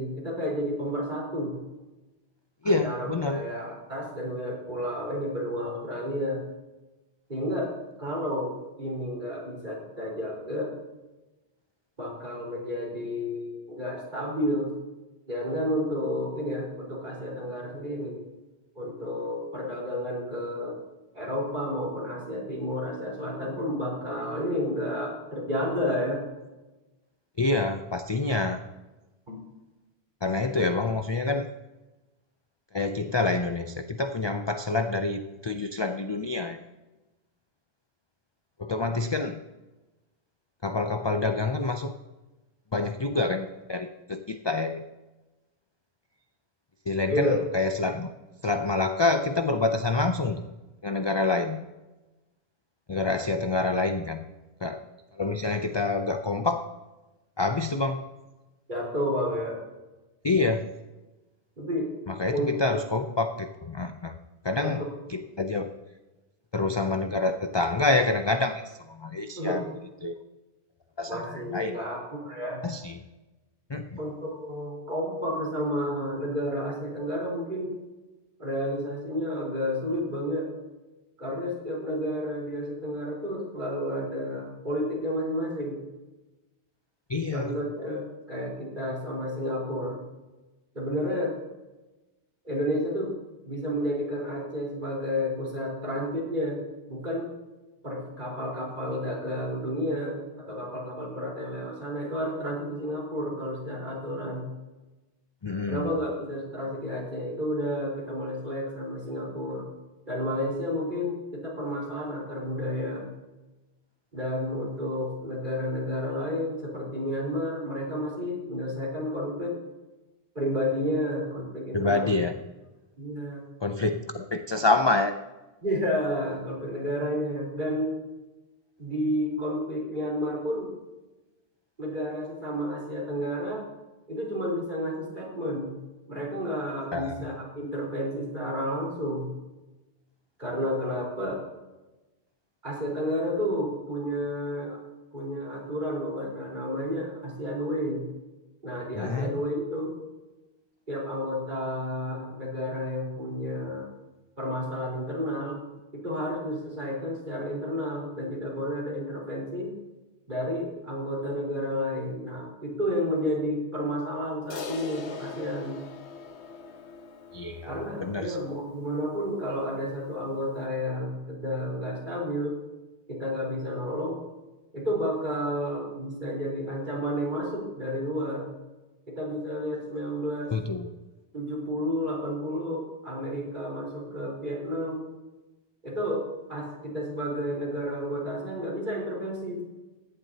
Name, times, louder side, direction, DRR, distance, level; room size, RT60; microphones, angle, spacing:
voice 1, 0.0-1.5 2.6-6.4 7.3-7.7 8.0-10.7 12.0-14.7 15.3-18.2 18.7-20.8 21.1-26.2 29.3-29.4 47.1-47.3 58.7-59.6 61.6-61.9 62.3-62.5 64.6-64.7 69.4-69.6 71.1-72.6 74.0-77.8 78.4-80.5 81.2-85.8 87.3-90.0 90.7-91.3 92.4-93.1 93.4-96.6 96.9-97.3 97.8-100.2 100.5-104.5 105.7-109.7 110.1-113.1 114.1-119.6 120.3-122.2 123.0-123.4 125.6-127.9 128.8-130.7 131.8-133.6 134.1-135.7 136.1-139.3 140.4-141.4 142.6-144.8 145.1-148.0 148.6-149.9 150.9-153.9 154.4-155.6 155.9-159.7 160.3-165.8 167.6-172.6 173.1-174.2 174.7-178.5 179.1-180.5 181.3-185.0 185.8-189.6, equal, 45° right, -5 dB, 4.6 m, -31 dB
voice 2, 2.6-3.4 27.4-28.6 30.2-31.5 32.7-36.6 38.6-39.4 40.6-41.9 42.7-44.8 46.9-48.1 48.4-50.4 50.8-51.6 52.9-54.3 54.6-54.8 55.1-56.7 57.4-58.0 60.2-60.6 62.1-64.2 64.4-65.8 66.5-69.6 70.0-70.2 71.0-71.8 72.6-73.0 73.7-74.0 87.1-87.5 105.4-106.0 121.7-122.4 123.6-125.2 136.9-137.2 149.0-149.3 167.3-168.4 180.5-181.0, left 3 dB, 35° left, 7 dB, 0.4 m, -27 dB
Crash cymbal, 164.5-169.1, left 4 dB, 80° left, 1.2 m, -41 dB
16.0 x 11.0 x 2.9 m, 1.1 s
omnidirectional pair, 1.1 m